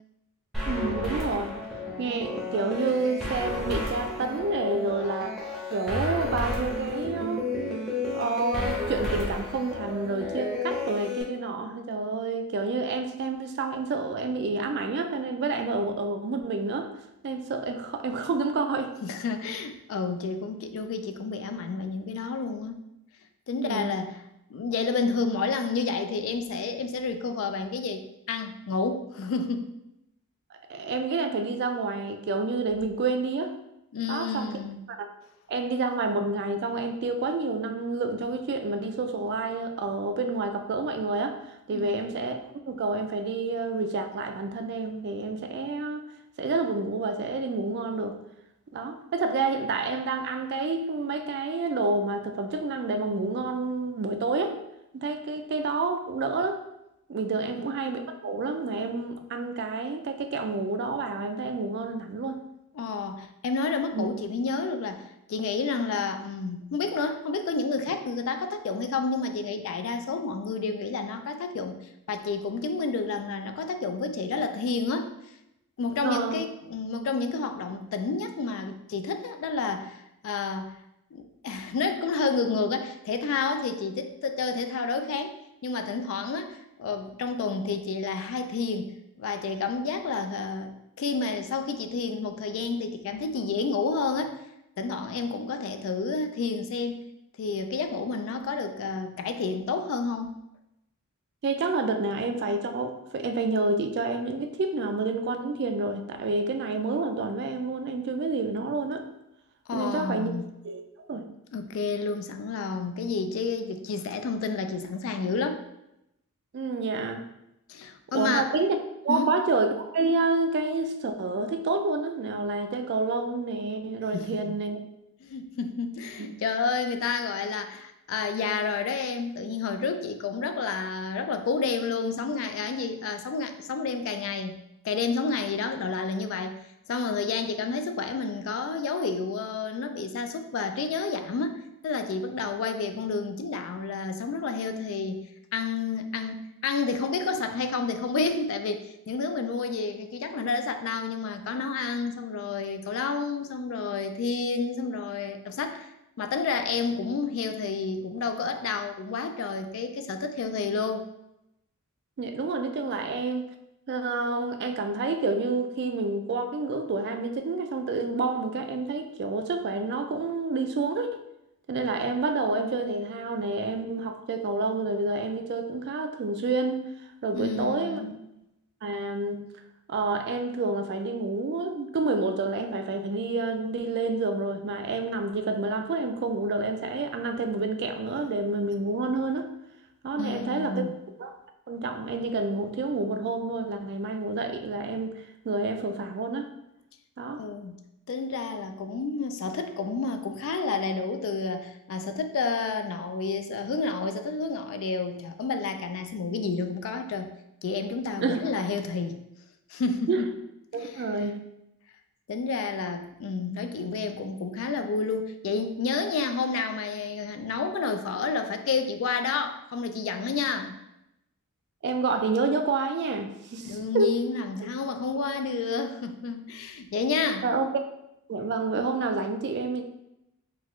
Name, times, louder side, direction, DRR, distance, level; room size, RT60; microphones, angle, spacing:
sound 1, 0.5-11.2, left 2 dB, ahead, 0.6 m, -32 dB
voice 1, 0.7-1.5 2.0-5.4 5.7-7.5 8.1-16.9 17.2-18.9 23.6-24.0 30.7-33.5 34.1-34.5 35.5-41.4 41.7-42.4 42.7-46.1 46.4-48.1 48.7-54.6 54.9-56.6 57.1-62.4 63.9-64.1 76.0-76.4 101.4-109.0 109.7-110.3 110.6-110.8 111.1-111.3 116.5-117.3 118.1-118.8 119.0-124.8 162.2-163.5 163.9-171.2 171.7-176.9 177.2-178.0 178.8-179.4 179.9-189.5 190.0-190.8 191.2-191.3 191.7-196.5 197.2-197.4 208.1-208.4 210.1-210.2 210.7-211.4 221.8-224.1 224.6-224.7 227.4-227.7 228.3-229.8, right 3 dB, 50° right, 6 dB, 0.3 m, -29 dB
voice 2, 19.0-22.8 23.5-24.1 24.5-29.7 33.9-34.8 41.7-41.9 62.7-65.0 65.3-71.8 72.1-75.1 75.8-80.0 80.2-80.7 81.1-88.9 89.2-94.4 94.8-97.0 97.4-100.3 109.7-110.5 111.5-115.7 117.7-118.5 119.1-119.3 124.1-124.5 125.2-134.6 134.8-136.6 136.9-145.2 145.5-155.9 156.2-161.0 177.3-178.1 190.2-190.9 197.4-197.8 198.1-207.3 207.6-209.2 209.7-210.3 210.7-210.9 212.3-220.8 223.6-227.5, left 4 dB, 65° left, 8 dB, 0.3 m, -30 dB
3.8 x 2.4 x 3.0 m, 0.85 s
head